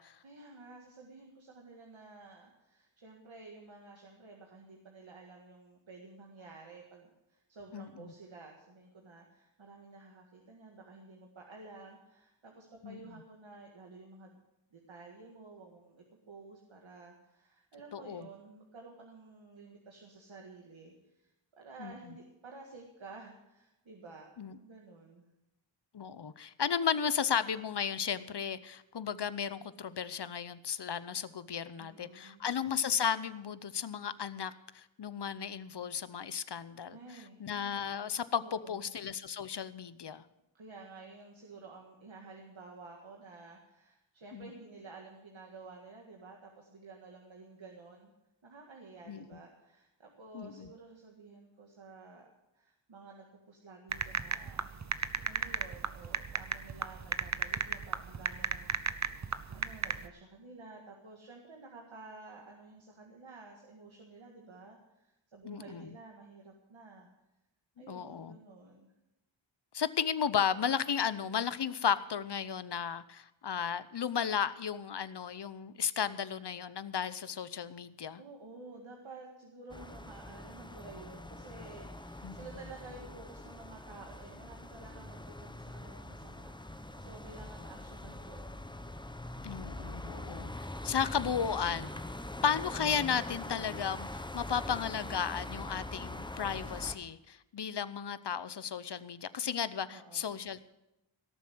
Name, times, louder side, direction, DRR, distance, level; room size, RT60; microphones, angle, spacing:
voice 1, 0.2-14.4 14.7-24.3 24.6-25.3 31.8-32.5 36.9-37.4 38.4-38.9 40.5-48.1 48.4-52.3 52.5-67.1 67.8-68.9 78.2-88.7 99.9-100.4, right 3 dB, 75° right, 0 dB, 1.9 m, -52 dB
voice 2, 7.7-8.1 12.8-13.2 17.9-18.3 21.8-21.9 24.4-24.6 25.9-37.0 37.4-40.2 44.3-44.5 49.1-49.3 50.3-50.7 65.4-65.9 67.9-68.4 69.7-78.2 82.2-82.4 89.4-90.5 90.8-91.9 92.4-100.6, left 7 dB, 60° left, 15 dB, 0.8 m, -34 dB
sound 1, 53.9-60.1, right 5 dB, 35° right, 0.7 m, -34 dB
sound 2, 79.7-97.0, left 1 dB, 10° left, 0.9 m, -43 dB
17.5 x 7.1 x 7.8 m, 0.94 s
wide cardioid pair, 70°, 48 cm